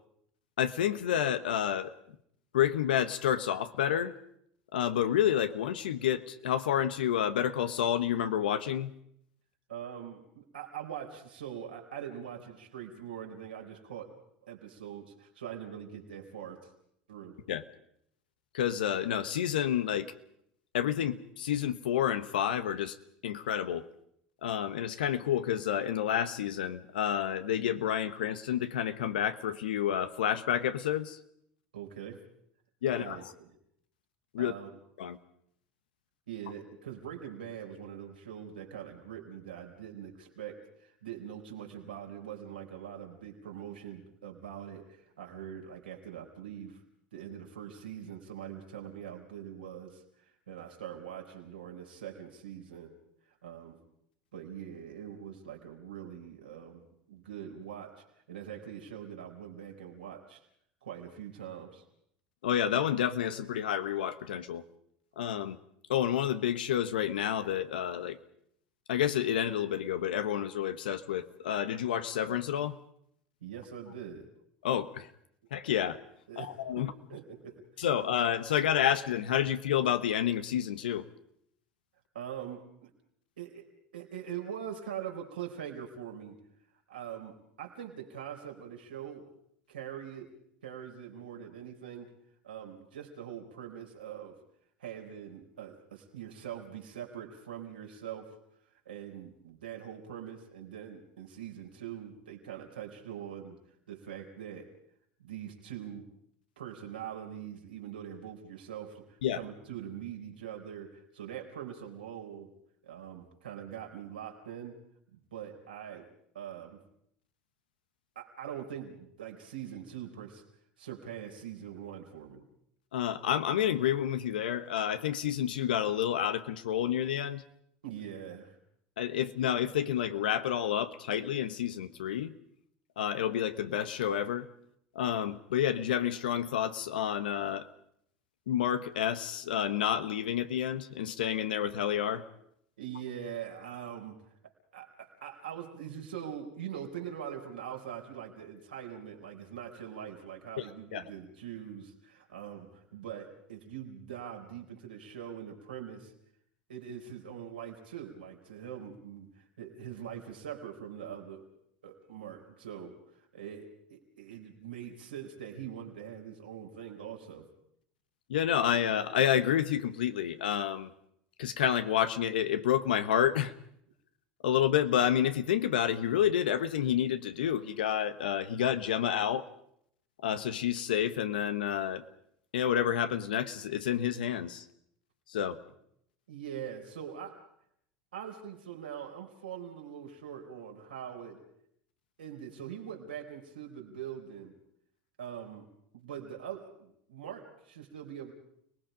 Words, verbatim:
I think that uh, Breaking Bad starts off better, uh, but really, like once you get how far into uh, Better Call Saul do you remember watching? Um, I, I watched, so I, I didn't watch it straight through or anything. I just caught episodes, so I didn't really get that far through. Okay, because uh, no season like everything season four and five are just incredible. Um, and it's kind of cool because uh, in the last season, uh, they get Bryan Cranston to kind of come back for a few uh, flashback episodes. Okay. Yeah, no, it's really um, strong. Yeah, because Breaking Bad was one of those shows that kind of gripped me that I didn't expect, didn't know too much about it. It wasn't like a lot of big promotion about it. I heard like after the, I believe the end of the first season, somebody was telling me how good it was, and I started watching during the second season. Um, But yeah, it was like a really um, good watch. And that's actually a show that I went back and watched quite a few times. Oh yeah, that one definitely has some pretty high rewatch potential. Um, oh, and one of the big shows right now that, uh, like, I guess it, it ended a little bit ago, but everyone was really obsessed with. Uh, did you watch Severance at all? Yes, I did. Oh, heck yeah. um, so, uh, so I got to ask you then, how did you feel about the ending of season two? Um, it, it, it was kind of a cliffhanger for me. Um, I think the concept of the show carry it, carries it more than anything. Um, just the whole premise of having a, a, yourself be separate from yourself, and that whole premise. And then in season two, they kind of touched on the fact that these two personalities, even though they're both yourself, yeah. coming to to meet each other. So that premise alone um, kind of got me locked in. But I, um, I, I don't think like season two per, surpassed season one for me. Uh, I'm I'm gonna agree with you there. Uh, I think season two got a little out of control near the end. Yeah. If now if they can like wrap it all up tightly in season three, uh, it'll be like the best show ever. Um, but yeah, did you have any strong thoughts on uh, Mark S. Uh, not leaving at the end and staying in there with Heliar? Yeah, um, I, I, I was so you know thinking about it from the outside, you like the entitlement, like it's not your life, like how do yeah. you choose? Um, but if you dive deep into the show and the premise, it is his own life too. Like to him, his life is separate from the other uh, Mark. So it, it made sense that he wanted to have his own thing also. Yeah, no, I uh, I, I agree with you completely. Um, because kind of like watching it, it, it broke my heart a little bit. But I mean, if you think about it, he really did everything he needed to do. He got uh, he got Gemma out, uh, so she's safe, and then uh, you know whatever happens next, it's in his hands. So. Yeah, so I honestly, so now I'm falling a little short on how it ended. So he went back into the building, um, but the other Mark should still be a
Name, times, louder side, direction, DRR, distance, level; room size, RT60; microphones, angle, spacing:
voice 1, 0.6-1.9 2.5-4.1 4.7-8.9 17.5-17.6 18.5-20.1 20.7-23.0 23.2-23.9 24.4-31.2 32.8-33.3 34.3-34.5 35.0-35.2 62.4-64.6 65.2-65.6 65.9-68.2 68.9-72.8 74.6-75.1 75.5-76.0 76.4-76.9 77.8-81.1 109.2-109.4 122.9-127.4 129.0-132.3 133.0-134.5 134.9-137.7 138.5-142.2 150.9-151.0 168.3-170.9 171.4-173.5 174.4-179.4 180.2-182.0 182.5-184.6 185.3-185.6, left 10 dB, 80° left, 12 dB, 1.2 m, -29 dB
voice 2, 9.7-14.1 14.4-16.7 17.1-17.4 31.7-32.2 33.0-33.5 34.4-34.7 36.3-46.8 47.1-53.0 53.3-53.8 54.3-60.5 60.8-61.8 73.4-74.3 76.3-77.7 82.1-82.9 83.4-83.7 83.9-86.4 86.9-89.3 89.7-90.3 90.6-92.1 92.4-94.4 94.8-98.4 98.7-103.6 103.9-104.7 105.2-106.1 106.6-112.5 112.8-114.8 115.1-116.1 116.3-116.8 118.2-120.4 120.8-122.4 127.8-128.6 142.8-144.3 144.7-156.1 156.7-161.5 161.8-167.5 186.3-187.4 188.1-191.4 192.2-194.5 195.2-195.7 195.9-198.3, right 9 dB, 90° right, 1 dB, 4.2 m, -43 dB
30.0 x 20.0 x 5.2 m, 0.70 s
hypercardioid pair, 80°, 5 cm